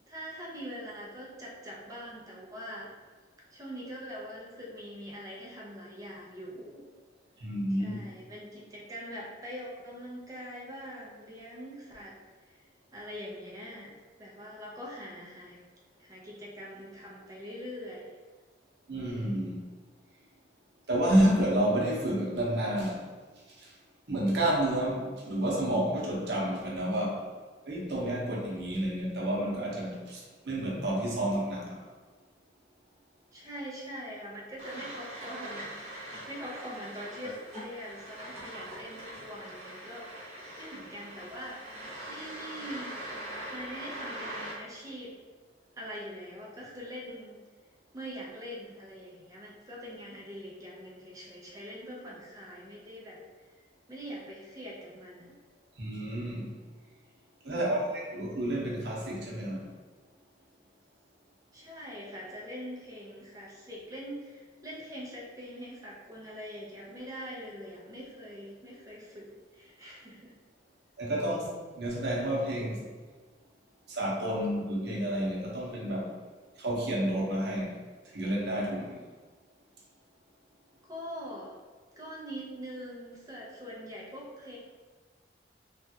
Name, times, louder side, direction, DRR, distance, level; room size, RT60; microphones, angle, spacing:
voice 1, 0.1-2.9 3.5-6.8 7.7-12.1 12.5-12.6 12.9-13.9 14.2-15.6 16.0-18.1 33.3-40.1 40.6-41.6 42.1-42.9 43.5-45.1 45.8-47.4 47.9-53.2 53.9-55.3 57.4-57.7 61.5-70.3 80.8-81.6 82.0-84.6, equal, 20° right, -4 dB, 0.5 m, -43 dB
voice 2, 7.4-8.0 18.9-19.6 20.9-23.1 23.6-23.7 24.1-27.3 27.7-31.8 55.8-56.5 57.4-59.7 71.0-72.9 73.9-76.2 76.6-77.8 78.1-79.0, right 1 dB, 70° right, -4 dB, 0.8 m, -30 dB
sound 1, 34.6-44.5, right 1 dB, 40° right, 1.0 m, -42 dB
3.2 x 2.2 x 2.8 m, 1.4 s
head